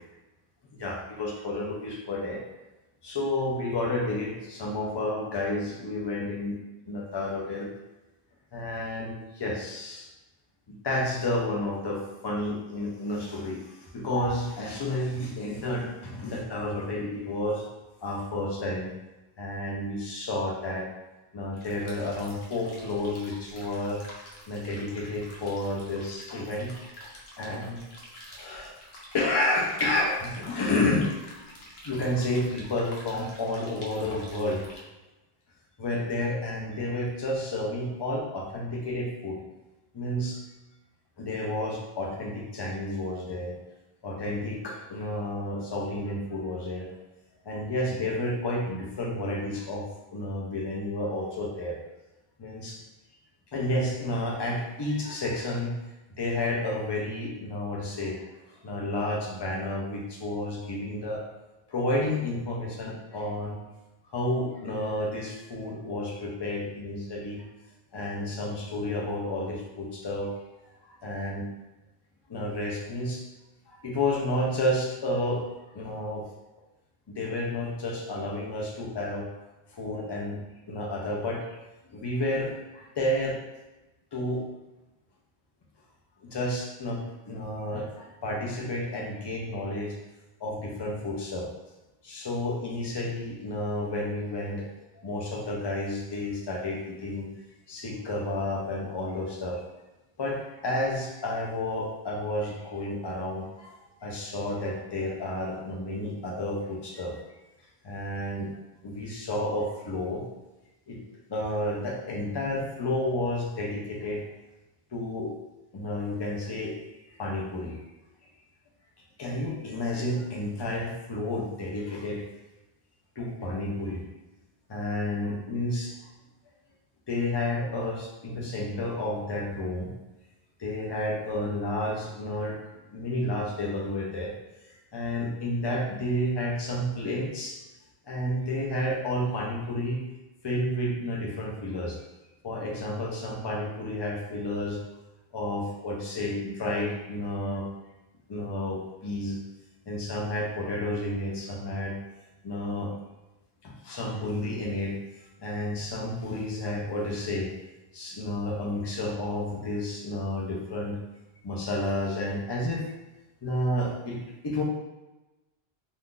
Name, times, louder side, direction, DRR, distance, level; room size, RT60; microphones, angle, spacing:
voice 1, 0.7-2.4 3.0-6.6 6.9-7.7 8.5-10.1 10.7-17.7 18.0-18.9 19.4-20.9 21.3-24.0 24.5-26.8 27.4-27.8 28.3-28.8 29.1-31.5 31.8-34.7 35.8-39.4 39.9-40.4 41.2-43.6 44.0-46.9 47.4-49.8 50.1-51.8 52.4-52.8 53.5-55.8 56.2-58.2 58.6-61.2 61.7-63.6 64.1-67.5 67.9-70.4 70.8-71.5 72.3-73.2 73.7-75.4 75.7-76.3 77.1-79.3 79.7-80.4 80.7-81.6 81.9-83.4 84.1-84.4 86.2-89.9 90.4-91.5 92.0-94.7 95.0-97.3 97.7-99.6 100.2-103.7 104.0-107.2 107.8-108.5 108.8-110.2 110.9-111.0 111.3-114.2 114.9-115.3 115.7-116.7 117.2-117.8 119.2-122.2 123.2-124.0 124.7-125.9 127.1-129.9 130.6-132.6 132.9-134.3 134.9-137.6 138.1-140.0 140.4-142.0 142.4-144.8 145.3-147.7 148.3-149.4 149.9-152.0 152.4-152.9 153.6-155.0 155.4-157.5 157.9-161.0 161.4-162.9 163.4-164.6, left 1 dB, 35° left, -2 dB, 0.4 m, -31 dB
sound 1, 21.5-34.8, left 1 dB, 75° left, 0.9 m, -48 dB
2.5 x 2.4 x 3.7 m, 1.0 s
omnidirectional pair, 1.0 m